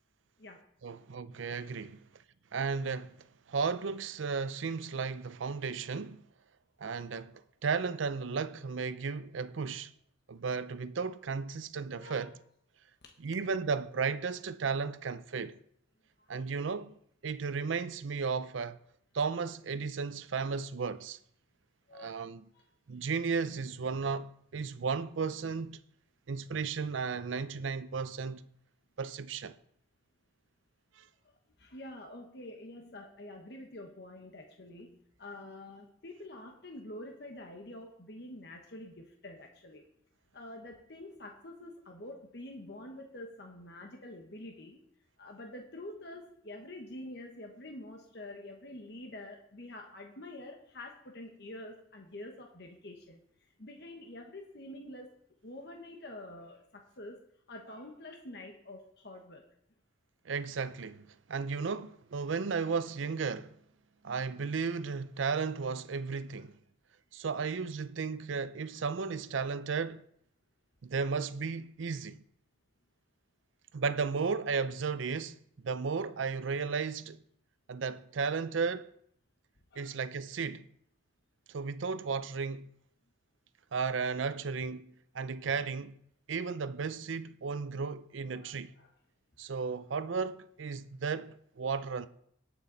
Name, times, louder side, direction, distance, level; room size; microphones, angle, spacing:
voice 1, 0.8-2.0 2.5-3.2 3.5-6.2 6.8-9.9 10.3-12.3 13.2-15.6 16.3-17.0 17.2-18.8 19.1-21.2 21.9-22.5 22.9-25.8 26.3-28.5 29.0-29.5 60.3-63.5 64.0-66.5 67.1-70.0 70.8-72.2 73.7-75.4 75.6-77.2 77.7-78.9 79.8-80.7 81.5-82.7 83.7-86.0 86.3-88.7 89.4-92.1, right 5 dB, 80° right, 0.5 m, -34 dB
voice 2, 11.9-12.3 13.0-13.1 16.2-16.4 21.9-22.3 22.5-22.6 31.6-39.8 40.3-44.8 45.2-53.2 53.6-55.1 55.4-57.2 57.5-59.4 79.7-80.0 88.3-88.9, left 1 dB, 60° left, 1.2 m, -47 dB
18.5 x 6.2 x 4.0 m
head